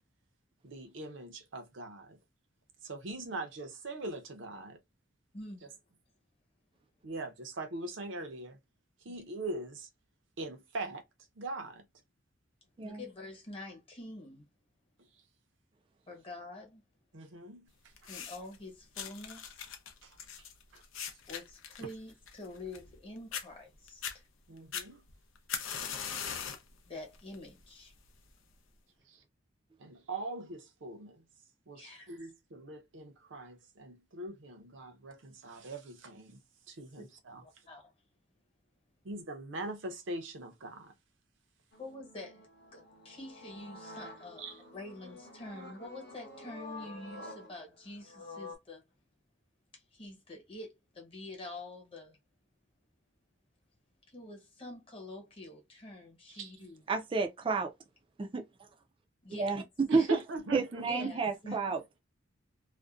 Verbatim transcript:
the image of God. So he's not just similar to God. Mm. Just, yeah, just like we were saying earlier, he is, in fact, God. Yeah. Look at verse nineteen. For God, mm-hmm. in all his fullness, was pleased to live in Christ. Mm-hmm. That image. And all his fullness was yes. pleased to live in Christ, and through him God reconciled everything to himself. He's the manifestation of God. What was that? Keisha used some, uh, Raylan's term. What was that term you used about Jesus is the, he's the it, the be it all, the, it was some colloquial term she used. I said clout. Yes. His name yes. has clout.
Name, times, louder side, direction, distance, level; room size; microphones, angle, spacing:
voice 1, 0.6-2.2 2.8-4.8 5.6-5.7 7.0-8.6 9.0-9.9 10.4-11.0 11.3-11.8 15.0-15.1 17.1-17.7 18.0-18.1 20.0-20.2 20.7-20.8 24.5-25.0 29.1-29.2 29.8-31.2 31.7-36.4 36.7-37.7 39.0-40.9 44.4-44.6 56.3-56.7 59.9-61.1 61.5-61.8, right 2 dB, 70° right, 0.6 m, -42 dB
voice 2, 5.3-5.7 9.1-9.2 12.8-14.4 16.1-16.8 18.1-19.6 21.3-24.0 26.4-26.5 26.9-27.9 31.7-32.1 37.4-37.9 41.8-42.4 42.7-44.5 44.7-48.8 49.7-52.2 54.1-56.8 59.2-59.6 59.9-60.1 60.9-61.6, left 2 dB, 30° left, 1.0 m, -47 dB
sound 1, 18.0-18.6 19.0-23.0 23.3-23.5 23.9-24.2 24.7-26.7 27.1-27.5 28.3-28.4, left 8 dB, 85° left, 0.5 m, -40 dB
sound 2, 41.7-48.6, left 2 dB, 55° left, 0.9 m, -49 dB
voice 3, 56.9-57.7 58.2-58.4 59.4-59.6 59.9-60.0 60.5-61.8, right 4 dB, 25° right, 0.4 m, -30 dB
2.5 x 2.1 x 2.3 m
head